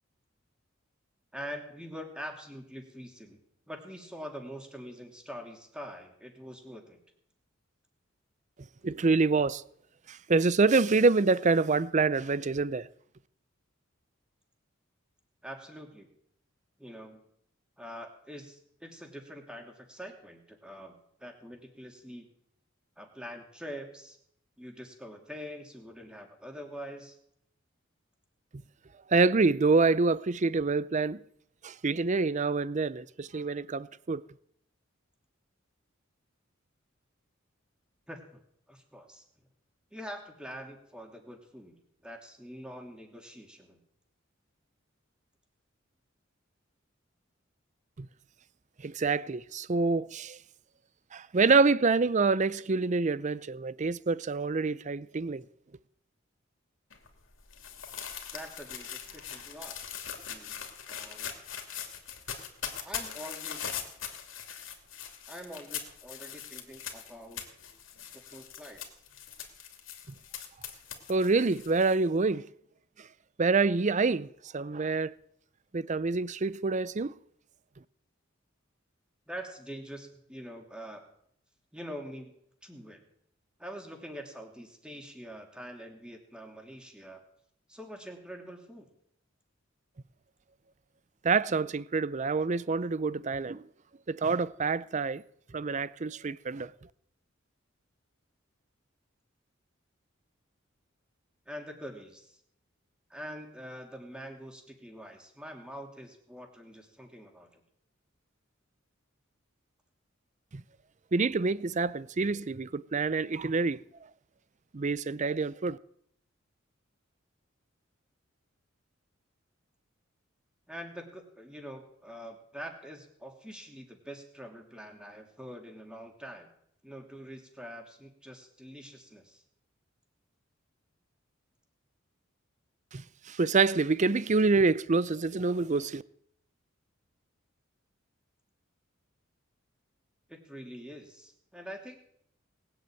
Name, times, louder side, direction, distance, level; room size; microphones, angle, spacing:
voice 1, 1.3-3.4 3.7-7.0 15.4-16.1 16.8-17.2 17.8-22.3 23.0-24.2 24.6-27.2 38.1-38.4 38.7-39.2 39.9-41.7 42.0-43.8 58.3-59.9 60.3-60.6 60.9-61.3 62.8-63.8 65.3-67.4 68.1-69.0 79.3-81.0 81.7-82.3 82.6-83.0 83.6-87.2 87.7-88.9 101.5-102.3 103.1-107.6 120.7-126.5 126.8-129.4 140.3-142.0, equal, 5° right, 2.8 m, -45 dB
voice 2, 8.8-9.6 10.1-12.9 29.1-31.2 31.6-34.2 48.0-48.1 48.8-50.4 51.1-55.5 71.1-72.5 73.0-73.1 73.4-75.1 75.7-77.1 91.2-93.6 94.1-95.2 95.5-96.7 110.5-110.6 111.1-113.8 114.7-115.8 132.9-136.0, right 4 dB, 35° right, 0.5 m, -26 dB
sound 1, 56.9-71.9, left 8 dB, 75° left, 2.8 m, -41 dB
20.0 x 8.0 x 9.1 m
head